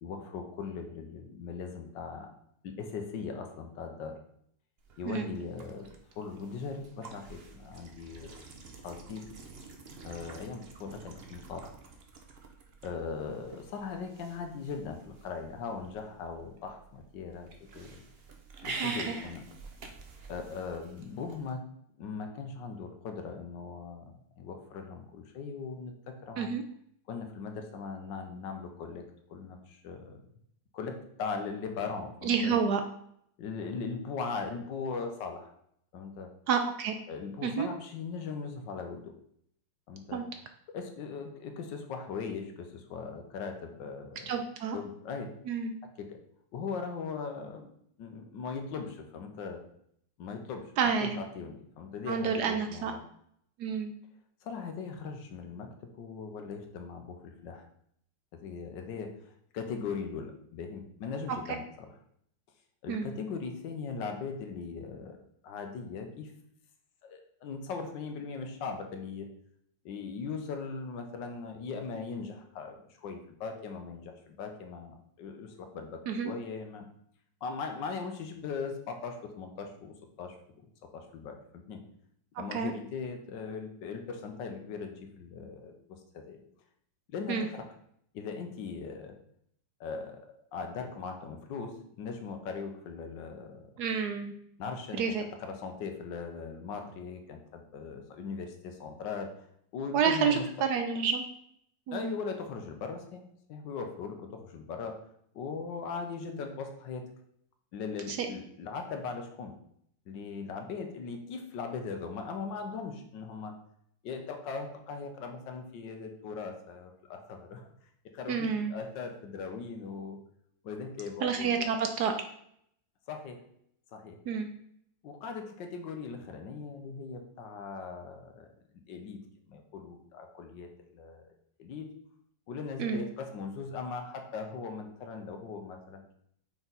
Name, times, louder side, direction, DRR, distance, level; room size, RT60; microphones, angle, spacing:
voice 1, 0.0-2.3 2.6-4.2 5.0-5.9 6.2-8.3 8.8-9.3 10.0-11.7 12.8-18.0 18.6-19.4 20.3-21.6 22.0-26.5 27.1-29.0 29.3-30.2 30.7-32.6 33.4-35.5 35.9-36.3 37.1-39.1 39.9-40.2 40.7-44.3 44.7-45.3 46.0-46.2 46.5-47.7 48.0-49.6 50.2-50.7 51.0-53.0 54.4-55.7 56.0-57.6 58.4-59.1 59.5-61.9 62.8-65.2 65.4-66.3 67.0-69.3 69.8-76.9 77.4-80.3 80.9-81.8 82.4-86.4 87.1-87.6 88.1-89.1 89.8-93.7 94.6-95.0 95.4-99.3 99.7-100.5 101.9-103.2 103.5-105.0 105.3-107.0 107.7-109.5 110.1-113.5 114.0-117.7 118.1-120.2 120.6-121.7 123.1-123.4 123.9-124.2 125.0-128.5 128.9-129.2 129.5-131.2 131.6-131.9 132.5-136.1, left 5 dB, 75° left, 4 dB, 1.5 m, -39 dB
male slurping water, 4.8-21.5, right 3 dB, 55° right, 0.7 m, -47 dB
voice 2, 32.2-32.8 36.5-37.0 37.4-37.7 40.1-40.2 44.3-44.8 45.5-45.8 50.8-51.2 52.1-52.9 53.6-53.9 62.9-63.1 76.1-76.3 82.4-82.7 87.3-87.5 93.8-94.3 95.0-95.2 99.9-101.2 101.9-102.1 108.1-108.2 118.3-118.7 121.2-122.3 124.3-124.5 132.8-133.0, right 6 dB, 70° right, 6 dB, 1.0 m, -29 dB
5.9 x 4.1 x 3.9 m, 0.69 s
omnidirectional pair, 2.0 m